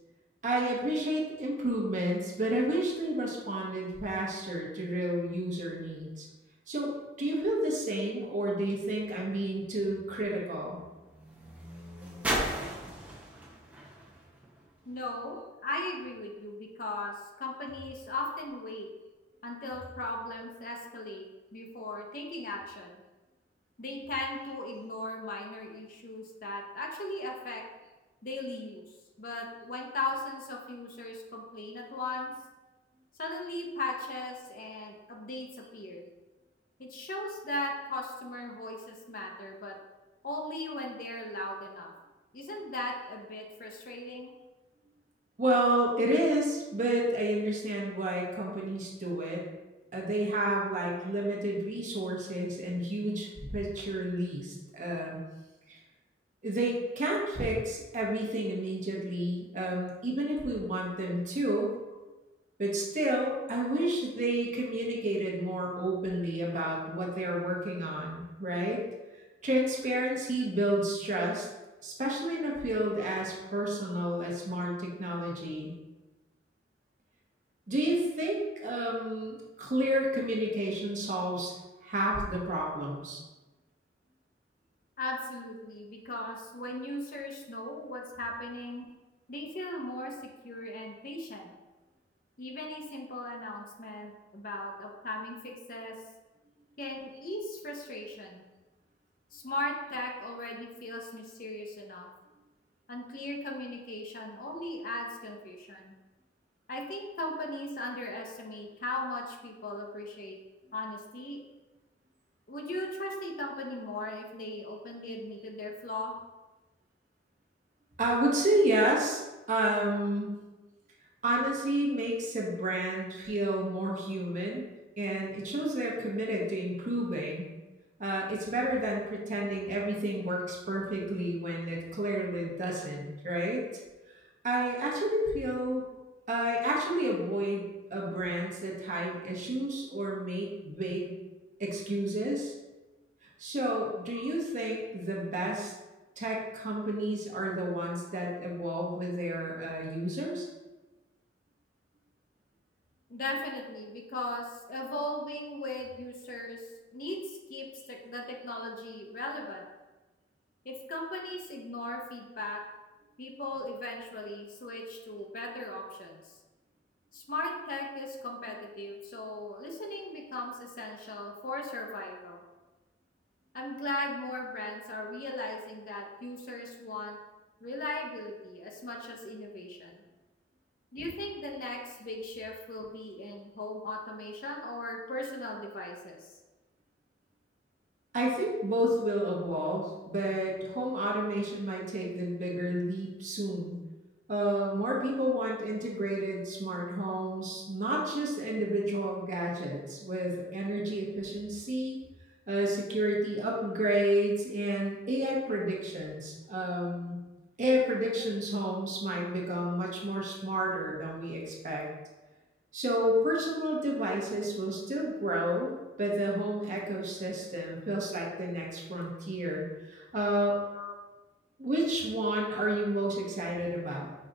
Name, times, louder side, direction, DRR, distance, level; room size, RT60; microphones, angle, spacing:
voice 1, 0.4-6.3 6.7-6.9 7.2-10.8 45.4-49.4 49.9-55.2 55.7-55.8 56.4-61.7 62.6-68.8 69.4-71.5 71.8-75.8 77.7-81.5 81.8-83.2 118.0-120.4 121.2-124.6 125.0-127.5 128.0-133.6 134.4-135.8 136.3-137.6 137.9-141.1 141.6-142.5 143.4-145.7 146.2-150.5 181.0-181.1 188.1-193.8 194.3-202.0 202.5-207.2 207.6-211.8 212.7-215.7 216.0-220.6 221.6-224.1, right 1 dB, 45° right, -2 dB, 0.9 m, -31 dB
sound 1, 8.8-15.2 16.0-16.1, right 1 dB, 10° right, 0.6 m, -38 dB
voice 2, 14.9-18.9 19.4-21.3 21.5-23.0 23.8-27.6 28.2-28.8 29.2-32.3 33.2-36.1 36.8-39.8 40.2-41.9 42.3-44.3 80.4-80.5 85.0-88.9 89.3-90.2 90.4-91.5 92.4-95.9 96.8-98.5 99.3-102.1 102.9-105.9 106.7-110.4 110.7-111.4 112.5-116.1 144.1-144.2 153.1-159.6 160.6-162.6 163.2-166.3 167.1-172.4 173.5-177.2 177.6-180.0 180.9-186.3 194.9-195.1 208.1-208.2 216.4-216.5 220.7-220.9, left 2 dB, 50° left, 1 dB, 0.7 m, -38 dB
5.4 x 2.4 x 3.8 m, 1.1 s
head